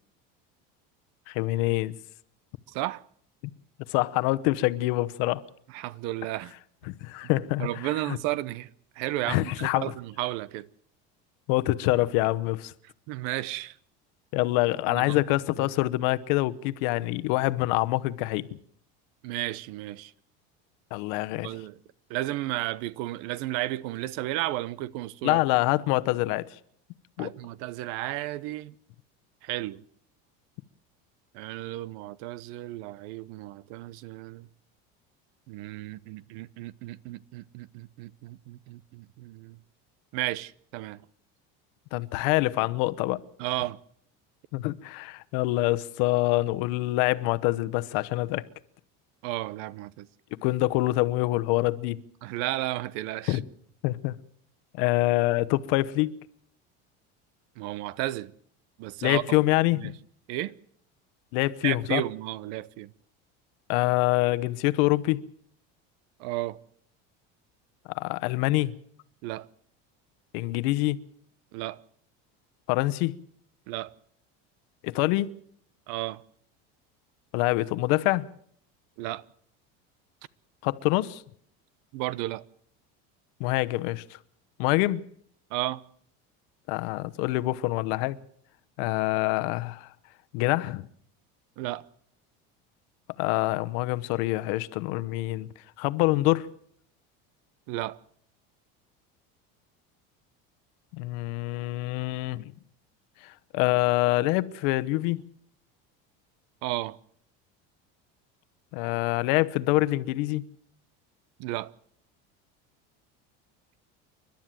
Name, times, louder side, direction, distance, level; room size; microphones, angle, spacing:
voice 1, 1.3-1.9 3.9-5.4 6.9-8.2 9.3-9.9 11.5-12.7 14.3-18.5 20.9-21.5 25.2-26.5 27.2-27.3 41.9-43.2 44.5-48.4 50.4-52.0 53.3-53.4 53.8-54.1 54.8-56.1 59.0-59.9 61.3-62.0 63.7-65.2 67.9-68.7 70.3-71.0 72.7-73.1 74.8-75.3 77.3-78.3 80.6-81.2 83.4-84.2 84.6-85.0 86.7-88.2 88.8-89.9 90.3-90.8 93.2-95.5 95.8-96.5 100.9-102.5 103.2-105.2 108.7-110.4, left 19 dB, 70° left, 1.0 m, -25 dB
voice 2, 2.7-3.0 5.7-6.5 7.6-8.7 9.0-10.7 13.1-13.7 14.9-15.2 19.2-20.1 21.4-21.8 22.1-25.4 27.2-28.7 29.4-29.8 31.3-34.5 35.5-39.6 40.1-41.0 43.4-43.8 49.2-50.1 52.2-53.4 57.6-58.3 58.8-59.2 59.7-59.9 60.3-60.5 61.6-62.9 66.2-66.6 69.2-69.5 71.5-71.8 73.7-73.9 75.9-76.2 79.0-79.2 81.9-82.4 85.5-85.8 91.6-91.9 97.7-98.0 106.6-107.0 111.4-111.7, right 16 dB, 65° right, 0.9 m, -33 dB
29.5 x 12.0 x 7.6 m
cardioid pair, 155°, 29 cm